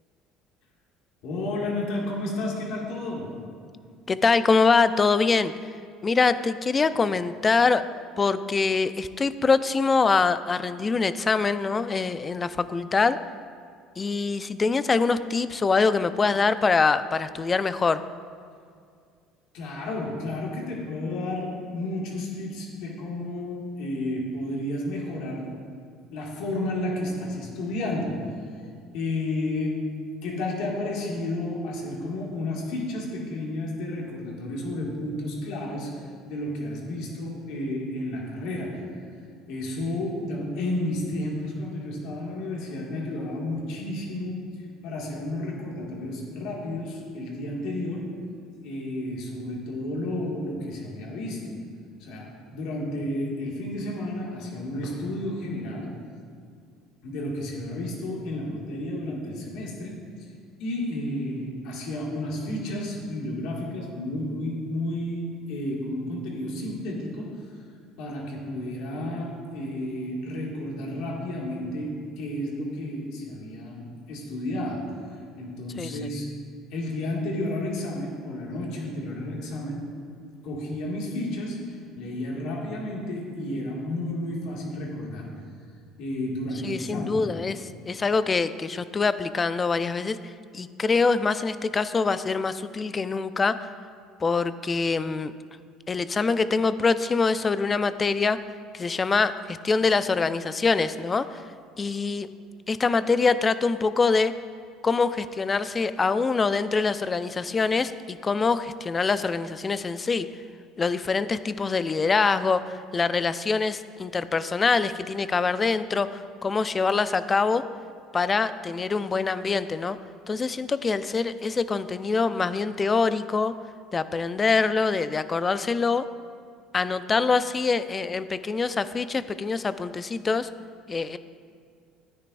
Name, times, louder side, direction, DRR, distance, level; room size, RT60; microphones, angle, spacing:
voice 1, 1.2-3.4 19.5-25.5 26.1-28.3 28.9-38.9 39.5-44.4 44.8-48.2 48.6-51.6 52.0-55.9 57.0-60.0 60.6-67.5 68.0-76.3 76.7-80.0 80.4-85.3 86.0-87.3, left 1 dB, 65° left, -1 dB, 2.0 m, -32 dB
voice 2, 4.1-5.5 6.0-7.8 8.2-13.2 14.0-18.0 75.8-76.0 86.6-93.7 94.2-95.3 95.9-98.4 98.7-101.4 101.8-102.3 102.7-104.3 104.8-110.3 110.8-117.6 118.1-120.0 120.3-123.5 123.9-126.1 126.7-130.5 130.9-131.2, left 4 dB, 30° left, 13 dB, 0.4 m, -24 dB
13.0 x 9.6 x 2.6 m, 2.2 s
hypercardioid pair, 70°, 0 cm